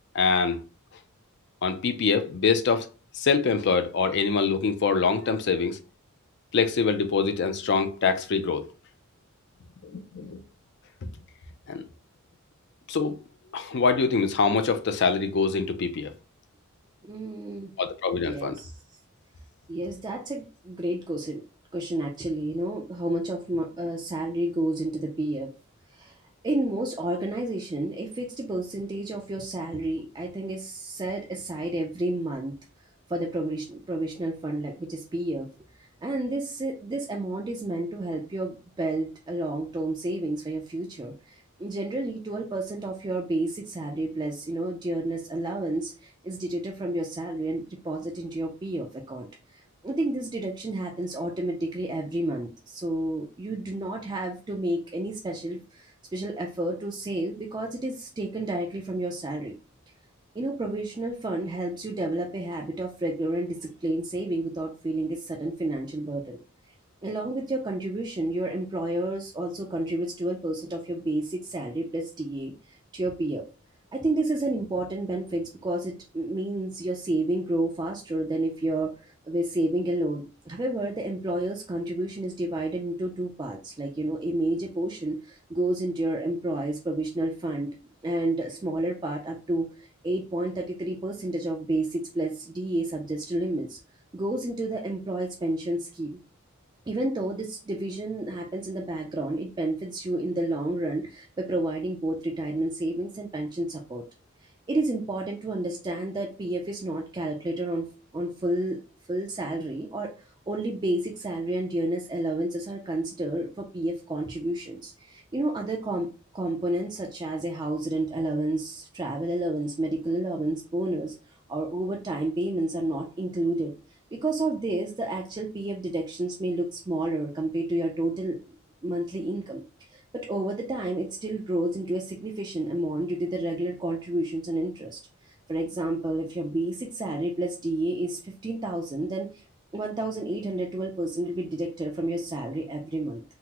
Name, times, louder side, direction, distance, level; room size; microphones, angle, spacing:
voice 1, 0.1-0.6 1.6-2.9 3.1-5.8 6.5-8.6 9.8-10.4 11.0-11.1 11.7-11.8 12.9-13.2 13.5-16.1 17.8-18.6, left 5 dB, 50° left, 0.4 m, -24 dB
voice 2, 17.0-17.7 18.2-18.7 19.7-21.4 21.7-25.5 25.9-26.1 26.4-32.5 33.1-35.5 36.0-49.3 49.8-59.5 60.3-66.4 67.0-72.5 72.9-73.5 73.9-87.7 88.0-89.7 90.0-93.8 94.1-96.2 96.9-104.0 104.7-107.9 108.1-108.8 109.1-110.1 110.5-116.1 116.3-121.1 121.5-123.7 124.1-128.4 128.8-129.6 129.9-135.0 135.5-139.4 139.7-143.2, right 1 dB, 20° right, 0.3 m, -30 dB
3.6 x 2.0 x 2.8 m
head